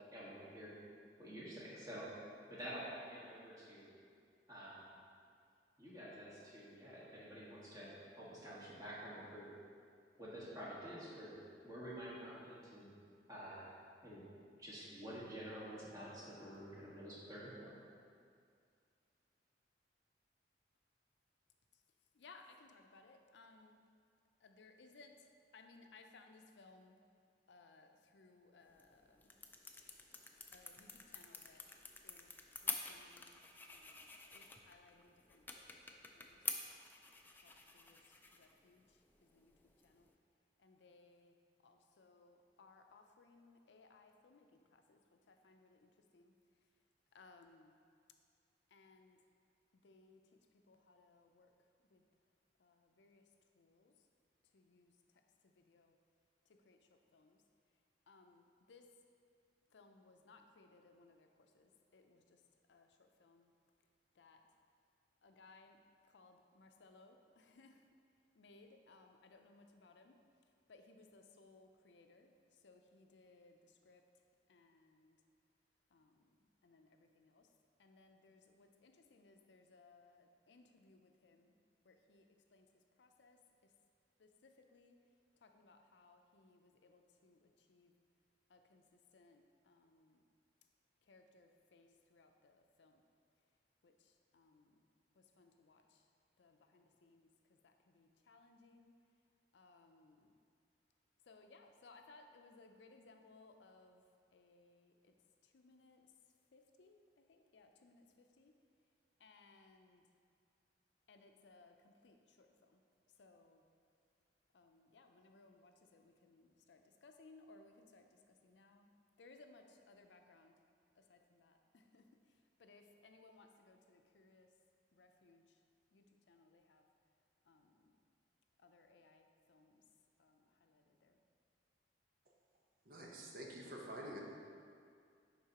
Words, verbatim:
yeah, we wanna hear what you're saying. So, with that, I'll I'll hand it over to, um, you guys as to, yeah, if anybody wants to help establish a background for what this project is, where where we mined prominent, and uh, and just what in general it's about, so that we're kind of knows what they're in for. Yeah, I can talk about it. Um, uh, there isn't, I mean, I found this film uh, through uh, a YouTube channel that is recently um, is highlighting different things. Refuge is the YouTube channel. And they also are offering A I filmmaking classes, which I find really interesting. Um, and they teach people how to work with uh, various tools to use text to video to create short films. Um, this film was not created as one of their courses. It was just a short film that a guy called Marcelo made. Um, I don't know much about him, but he was the sole creator. So he did the script and um, and then everything else. And then there's, what's interesting is there's a interview with him where he explains his process, is specifically talking about how he was able to achieve a consistent um, character face throughout the film, which um, was fun to watch the behind the scenes, because that can be challenging. Um, so yeah, so I thought it was a great example of a, it's two minutes fifty, I think, yeah, two minutes fifty, and and it's a complete short film. So um, yeah, when everyone watches it, we can start discussing, or we can start discussing now. There isn't much other background aside from that. But if anyone wants to go to the Curious Refuge YouTube channel, they have um, other A I films um, highlighted there. Nice, thank you for finding it.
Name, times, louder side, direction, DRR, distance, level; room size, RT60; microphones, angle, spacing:
voice 1, 0.1-0.7 1.2-2.1 2.5-3.9 4.5-4.9 5.8-9.5 10.2-11.4 11.6-12.9 13.3-13.7 14.0-14.2 14.6-17.7, equal, 20° right, -8 dB, 1.6 m, -49 dB
voice 2, 22.1-23.8 24.4-25.3 25.5-27.0 27.5-29.4 30.5-31.7 32.0-32.3 32.6-33.4 33.7-36.4 37.4-39.5 39.8-40.1 40.6-41.4 41.6-46.4 47.1-47.8 48.7-49.2 49.7-50.2 50.5-51.5 51.9-52.1 52.6-53.3 53.5-53.9 54.5-55.0 55.4-56.0 56.5-57.4 58.1-59.0 59.7-62.4 62.7-63.5 64.2-64.5 65.2-67.9 68.3-70.2 70.7-74.0 74.5-75.2 75.9-77.5 77.8-81.5 81.8-83.7 84.2-85.0 85.4-87.9 88.5-90.2 91.0-93.0 93.8-94.9 95.1-96.1 96.4-99.0 99.5-100.4 101.2-104.0 104.3-105.1 105.4-106.0 106.5-108.5 109.2-110.0 111.1-112.8 113.2-113.6 114.5-118.9 119.2-120.6 121.0-124.5 124.9-125.6 125.9-126.9 127.5-127.9 128.6-129.8 130.2-131.2, left 3 dB, 80° left, 5 dB, 0.5 m, -65 dB
sound 1, 28.6-40.2, left 4 dB, 10° left, 0.4 m, -49 dB
voice 3, 132.8-134.2, equal, 55° right, -1 dB, 0.9 m, -48 dB
10.5 x 4.0 x 2.9 m, 2.2 s
head